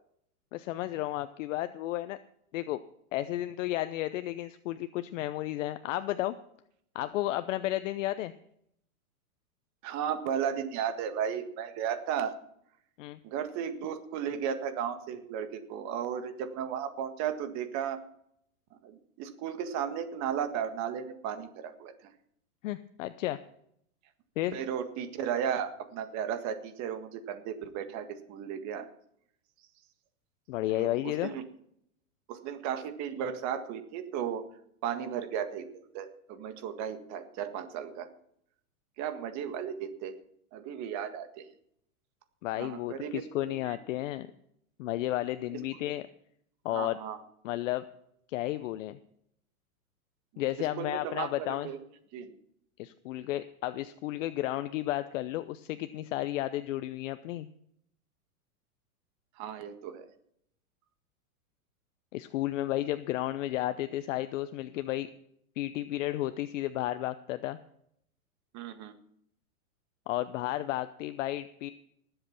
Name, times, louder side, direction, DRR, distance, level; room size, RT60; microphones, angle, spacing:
voice 1, 0.5-2.2 2.5-2.8 3.1-6.4 6.9-8.3 13.0-13.2 22.6-23.4 24.4-24.6 30.5-31.3 42.4-44.3 44.8-46.0 46.6-47.0 47.4-47.8 48.3-49.0 50.4-51.7 52.8-57.5 62.1-65.1 65.6-67.6 70.1-71.7, left 15 dB, 55° left, 12 dB, 0.8 m, -32 dB
voice 2, 9.8-12.3 13.2-18.0 18.8-21.9 24.5-28.9 30.8-31.4 32.3-34.4 34.8-38.1 39.0-40.1 40.5-41.5 42.6-43.8 46.7-47.2 50.3-51.8 52.1-52.3 59.4-60.1 68.5-68.9, right 8 dB, 40° right, 9 dB, 1.8 m, -35 dB
19.0 x 8.0 x 5.9 m, 0.72 s
hypercardioid pair, 125°, 44 cm